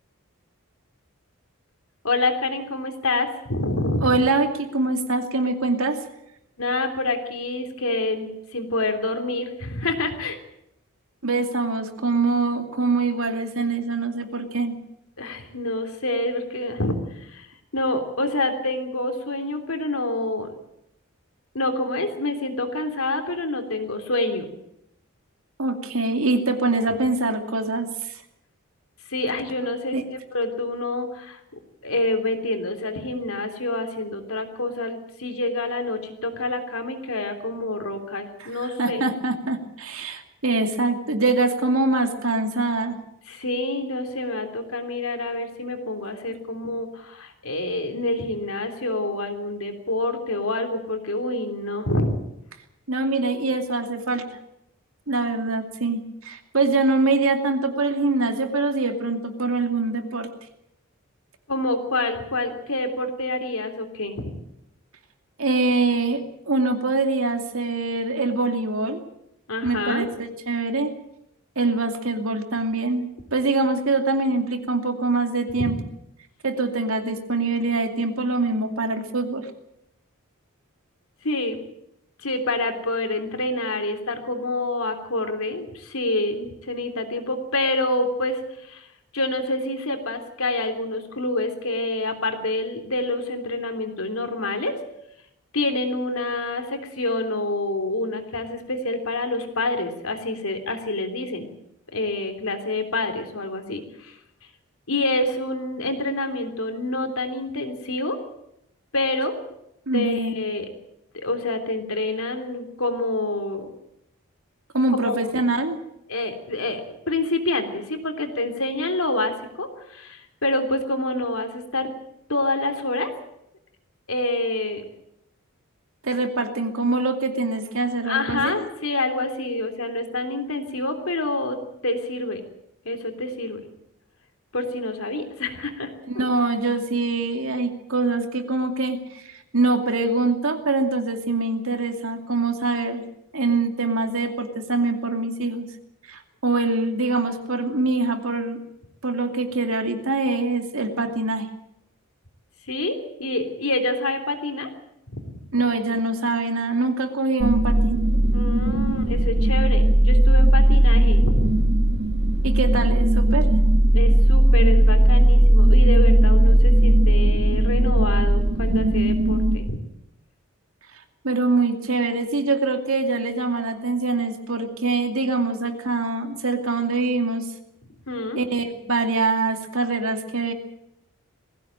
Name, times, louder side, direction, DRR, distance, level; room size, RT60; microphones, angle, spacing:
voice 1, 2.0-4.2 6.6-10.4 15.2-17.5 17.7-20.6 21.5-24.4 29.1-31.4 31.8-39.0 43.3-52.2 61.5-64.4 69.5-70.1 75.6-75.8 81.2-81.6 82.2-88.9 89.1-94.8 95.5-101.5 101.9-104.1 104.9-108.2 108.9-109.3 109.9-110.7 111.1-113.7 115.0-115.2 116.1-121.9 122.3-123.1 124.1-124.8 128.0-131.6 131.8-132.4 132.8-133.6 134.5-135.9 152.7-154.7 155.2-155.3 158.3-161.7 163.9-169.8 178.1-178.4, left 2 dB, 75° left, 6 dB, 3.3 m, -27 dB
voice 2, 4.0-6.0 11.2-14.7 25.6-28.2 29.9-30.0 38.4-38.5 38.8-43.0 52.9-54.4 55.1-60.3 65.4-69.0 69.6-70.9 71.6-75.8 76.4-79.4 109.9-110.3 114.7-115.8 126.0-128.7 136.2-143.0 143.3-145.6 146.1-148.6 149.0-151.5 155.5-158.0 162.4-163.5 171.2-177.5 178.4-180.5, right 3 dB, 70° right, 6 dB, 2.6 m, -24 dB
sound 1, 157.4-169.6, right 1 dB, 50° right, 2.2 m, -17 dB
20.5 x 16.0 x 9.0 m, 0.80 s
head